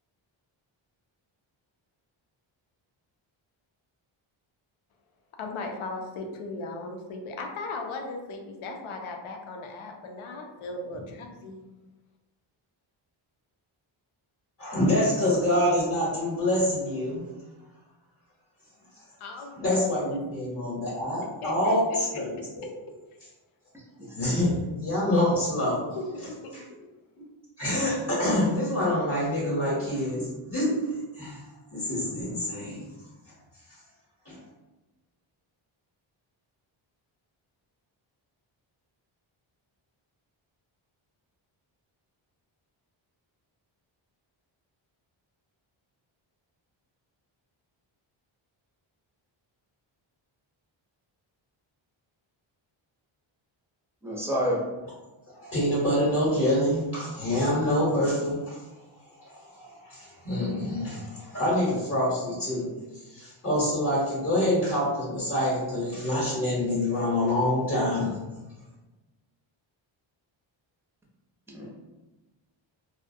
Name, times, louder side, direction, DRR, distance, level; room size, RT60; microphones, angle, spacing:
voice 1, 5.4-11.6 19.2-19.7 20.1-20.3 21.4-22.2 25.9-26.5, left 3 dB, 80° left, 2 dB, 0.6 m, -37 dB
voice 2, 14.6-17.2 19.6-22.7 24.2-25.8 27.6-31.4 31.7-32.8 34.3-34.4 55.4-58.6 59.5-62.7 63.1-68.2, left 1 dB, 30° left, -7 dB, 0.8 m, -26 dB
voice 3, 24.0-24.4 54.0-54.6 71.5-71.7, equal, 5° right, -3 dB, 0.5 m, -29 dB
2.4 x 2.1 x 2.5 m, 1.1 s
cardioid pair, 110°, 49 cm